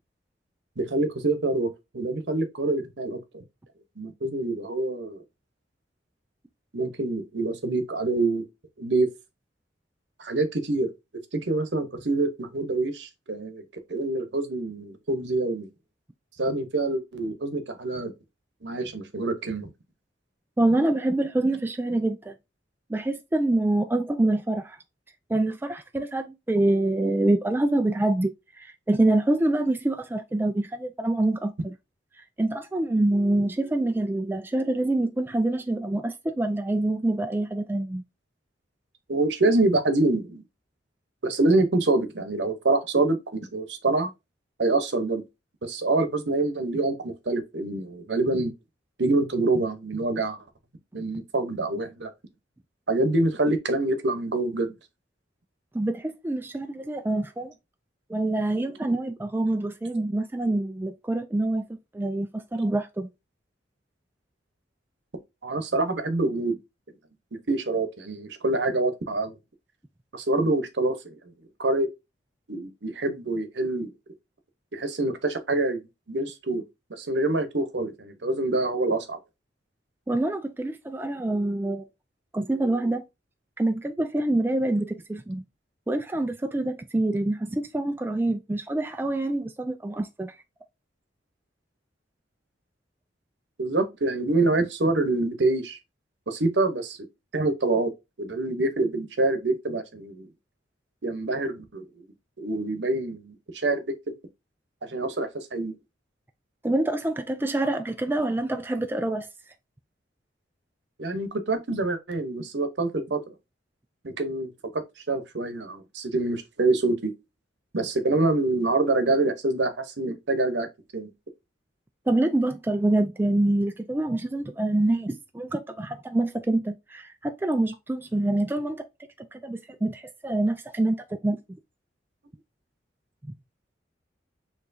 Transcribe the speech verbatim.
بيخلي القصيدة فيها روح، وده بيخلي القارئ يتفاعل أكتر. لما الحزن بيبقى هو ممكن يبقى صديق، عدو، ضيف، حاجات كتير. تفتكر مثلا قصيدة محمود درويش ك- كانت إن الحزن خبز يومي، استخدم فيها الحزن كحالة معيشة مش مجرد كلمة. والله أنا بحب الحزن في الشعر جدا، بحس إنه أصدق من الفرح. يعني الفرح كده ساعات بي- بيبقى لحظة وبتعدي، لكن الحزن بقى بيسيب أثر كده وبيخلي الكلام عميق أكتر. أنت أصلا شايف إن الشعر لازم يكون حزين عشان يبقى مؤثر، ولا عادي ممكن يبقى أي حاجة تانية؟ هو مش لازم يبقى حزين، بس لازم يكون صادق. يعني لو الفرح صادق ومش مصطنع هيأثر برضه. بس اه الحزن دايما ليه عمق مختلف، لأنه غالبا بيجي من تجربة، من وجع، من فقد أو وحدة. الحاجات دي بتخلي الكلام يطلع من جوه بجد. طب بتحس إن الشعر لازم يبقى مفهوم، ولا ينفع إن هو يبقى غامض وسايب مثلا للقارئ إن هو يفك- يفسره براحته؟ أنا الصراحة بحب الغموض اللي فيه إشارات، يعني مش كل حاجة واضحة أوي، بس برضه مش طلاسم. يعني القارئ بيحب ويحل، يحس إنه اكتشف حاجة بين سطور، بس من غير ما يتوه خالص. يعني التوازن ده هو الأصعب. والله أنا كنت لسه بقرا قصيدة لواحدة كانت كاتبة فيها المراية بقت بتكسفني. وقفت عند السطر ده كتير، يعني حسيت فيه عمق رهيب، مش واضح قوي يعني، بس هو بيبقى مؤثر. بالظبط، يعني دي من نوعية الصور اللي بتعيش، بسيطة بس بتعمل طبقات. وده اللي بيفرق بين شاعر بيكتب عشان ينبهر، وبيبين شاعر بيكتب عشان يوصل إحساس حقيقي. طب انت اصلا كتبت شعر قبل كده، ولا انت بتحب تقرا بس؟ يعني كنت بكتب زمان بس بطلت الفترة. يمكن فقدت الشغف شوية أو حسيت إني مش لاقي صوتي، بس كلامنا النهاردة رجع لي الإحساس ده. حاسس إني محتاج أرجع أكتب تاني. طب ليه تبطل بجد؟ يعني الكتابة مش لازم تبقى للناس، ممكن تبقى حتى لنفسك انت، حتى لو مش بتنشر. يعني طول ما انت بتكتب كده بتح- بتحس نفسك ان انت بتتنفس.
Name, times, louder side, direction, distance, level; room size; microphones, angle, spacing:
voice 1, 0.8-3.4 4.0-5.2 6.7-8.4 8.8-9.1 10.2-10.9 11.3-13.6 13.9-15.7 16.4-18.1 18.6-19.7 39.1-40.4 41.2-44.1 44.6-45.2 45.6-48.5 49.0-50.4 50.9-52.1 52.9-54.7 65.4-66.5 67.5-69.4 70.1-71.1 71.6-71.9 72.5-73.9 74.7-75.8 76.1-76.6 76.9-79.2 93.6-95.8 96.3-97.0 97.3-97.9 98.2-100.3 101.0-101.8 102.4-104.1 104.9-105.7 111.0-113.2 114.0-117.1 117.7-120.7 120.9-121.1, right 2 dB, 65° right, 0.9 m, -26 dB
voice 2, 20.6-22.3 22.9-24.8 25.3-31.7 32.4-38.0 55.7-57.5 58.1-61.7 61.9-63.1 80.1-81.9 82.3-83.0 83.6-85.4 85.9-90.3 106.6-109.3 122.1-128.8 129.3-131.4, right 2 dB, 10° right, 0.3 m, -26 dB
6.7 x 3.0 x 2.6 m
head